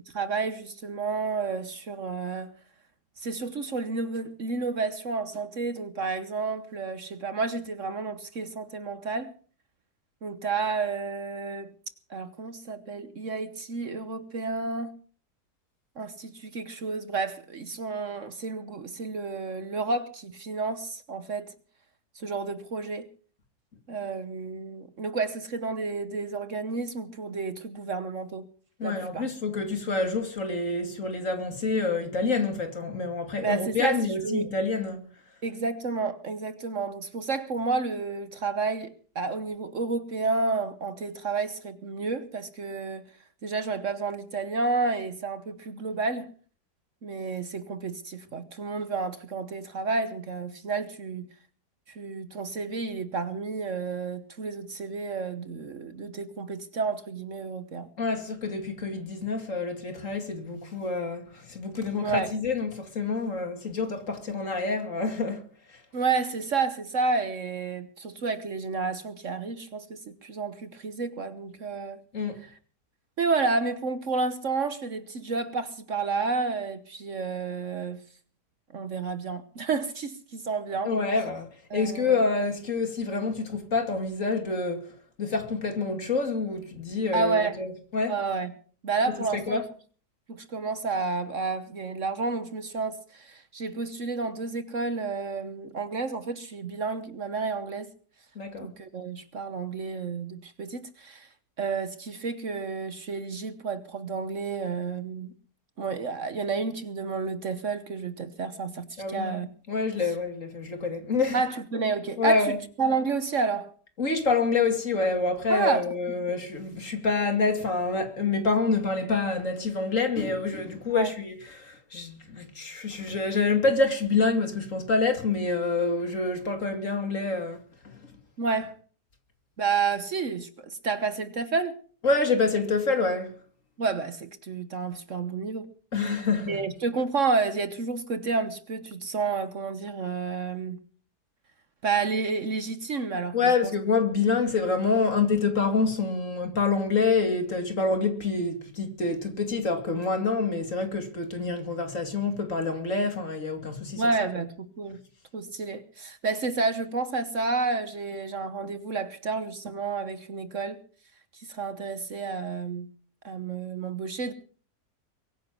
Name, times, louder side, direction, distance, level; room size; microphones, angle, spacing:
voice 1, 0.1-2.5 3.2-9.3 10.2-11.7 12.1-14.9 16.0-21.5 22.1-23.1 23.9-28.5 28.8-29.3 33.4-34.5 35.4-43.1 43.4-46.3 47.0-51.3 51.9-57.9 62.0-62.3 65.9-72.0 73.2-78.0 78.7-81.0 81.7-82.2 87.1-87.6 88.1-88.5 88.8-89.6 90.3-97.9 98.6-101.3 101.6-105.3 105.8-109.5 111.3-113.7 115.5-115.8 120.9-121.1 128.4-128.8 129.6-131.8 133.8-135.7 136.5-140.8 141.8-143.5 154.0-155.0 155.3-160.8 161.3-162.9 163.2-164.3, right 4 dB, 50° right, 1.3 m, -30 dB
voice 2, 28.8-35.1 58.0-65.8 72.1-72.4 80.8-88.1 89.3-89.7 98.4-98.7 109.0-109.4 109.7-111.4 112.2-112.6 114.0-128.0 132.0-133.4 135.9-136.6 143.3-154.3, left 4 dB, 50° left, 2.8 m, -27 dB
23.0 x 10.0 x 6.0 m
omnidirectional pair, 1.8 m